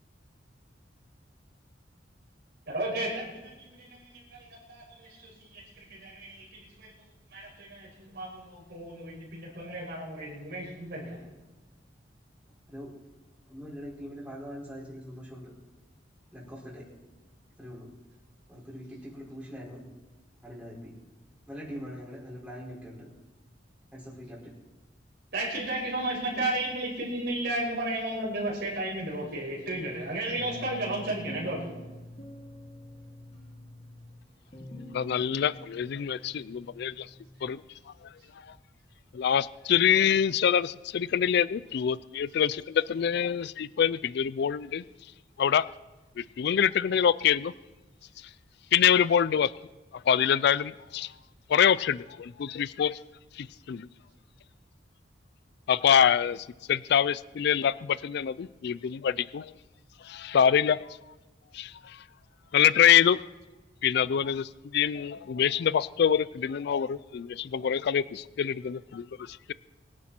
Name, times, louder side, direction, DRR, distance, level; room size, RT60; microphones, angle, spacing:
voice 1, 2.7-6.9 7.3-11.2 25.3-31.8, right 1 dB, 65° right, -3 dB, 5.7 m, -34 dB
voice 2, 13.5-15.6 16.3-16.9 17.6-17.9 18.5-19.9 20.4-21.0 21.5-23.1 23.9-24.6, equal, 5° right, -6 dB, 5.3 m, -42 dB
sound 1, 30.3-37.4, left 1 dB, 35° left, 2.3 m, -46 dB
voice 3, 34.9-37.1 37.4-37.6 38.5-38.6 39.1-44.8 45.4-45.7 46.2-47.5 48.7-49.5 49.9-51.1 51.5-53.0 53.3-53.9 55.7-59.5 60.0-61.0 61.5-62.0 62.5-63.2 63.8-69.5, left 8 dB, 65° left, 18 dB, 0.4 m, -25 dB
24.0 x 10.5 x 4.4 m, 1.2 s
head